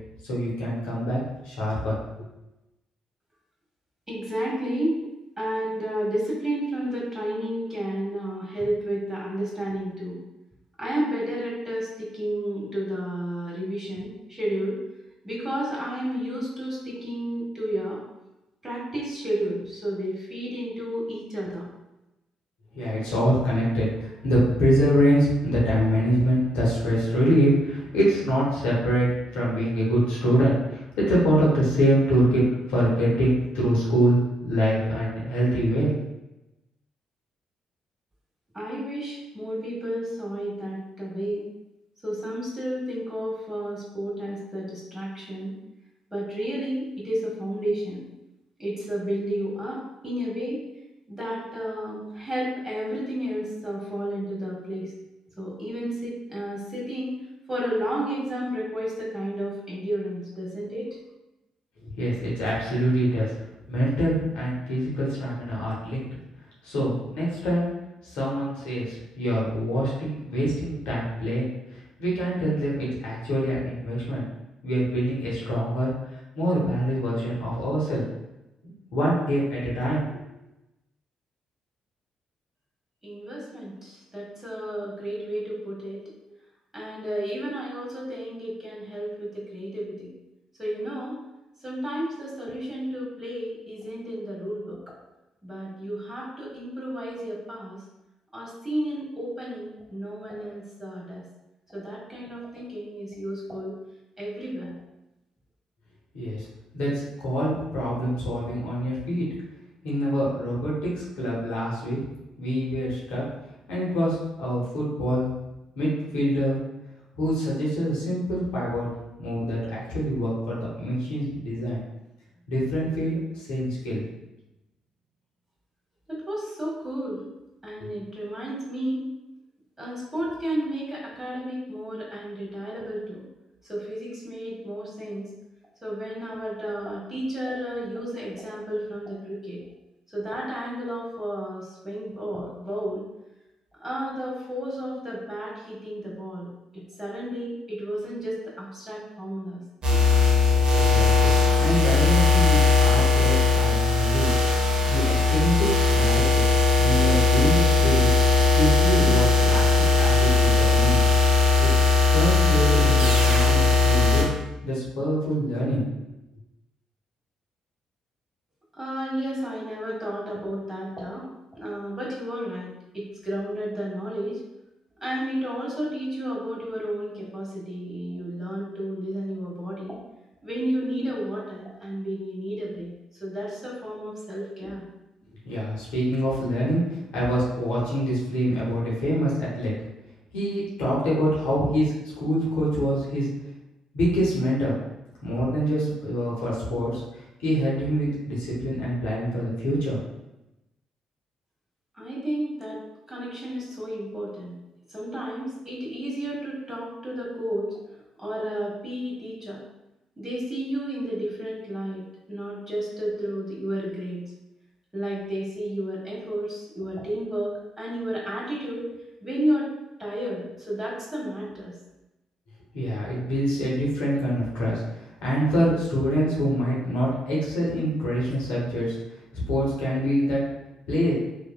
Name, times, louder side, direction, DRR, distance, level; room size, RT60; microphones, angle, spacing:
voice 1, 0.2-2.3 22.7-30.8 31.1-32.4 32.7-34.2 34.5-35.9 61.8-63.3 63.7-66.1 66.6-67.7 68.0-71.5 72.0-74.2 74.6-75.9 76.3-78.0 78.6-80.2 106.1-106.5 106.7-109.3 109.8-112.0 112.4-113.2 113.7-115.3 115.8-116.6 117.2-118.9 119.2-121.8 122.5-124.1 127.8-127.9 150.5-151.3 151.6-154.3 154.9-156.4 156.8-158.1 158.5-161.1 161.6-161.7 162.1-164.3 164.6-165.8 185.4-189.7 190.3-193.3 193.9-194.7 195.2-197.0 197.4-200.0 222.7-228.9 229.5-230.4 230.9-231.1, equal, 80° left, -5 dB, 0.8 m, -25 dB
voice 2, 4.1-4.9 5.4-10.2 10.8-14.8 15.2-18.0 18.6-21.7 38.5-41.5 42.0-45.5 46.1-48.0 48.6-50.6 51.1-54.9 55.4-57.2 57.5-61.0 83.0-86.4 86.7-90.1 90.6-91.2 91.6-94.8 95.4-97.8 98.3-101.2 101.7-103.7 104.2-104.7 126.1-127.2 127.6-129.1 129.8-133.2 133.6-135.3 135.8-139.6 140.1-143.0 143.8-149.6 149.9-150.0 168.8-174.4 175.0-180.0 180.4-182.9 183.2-184.8 202.0-202.8 203.1-204.6 204.9-207.7 208.2-209.6 210.2-214.3 214.9-218.9 219.2-219.7 220.0-221.8, equal, 20° right, -5 dB, 1.3 m, -32 dB
sound 1, 149.8-164.2, left 3 dB, 50° right, 0.7 m, -19 dB
2.9 x 2.3 x 2.2 m, 0.95 s
supercardioid pair, 55°, 2 cm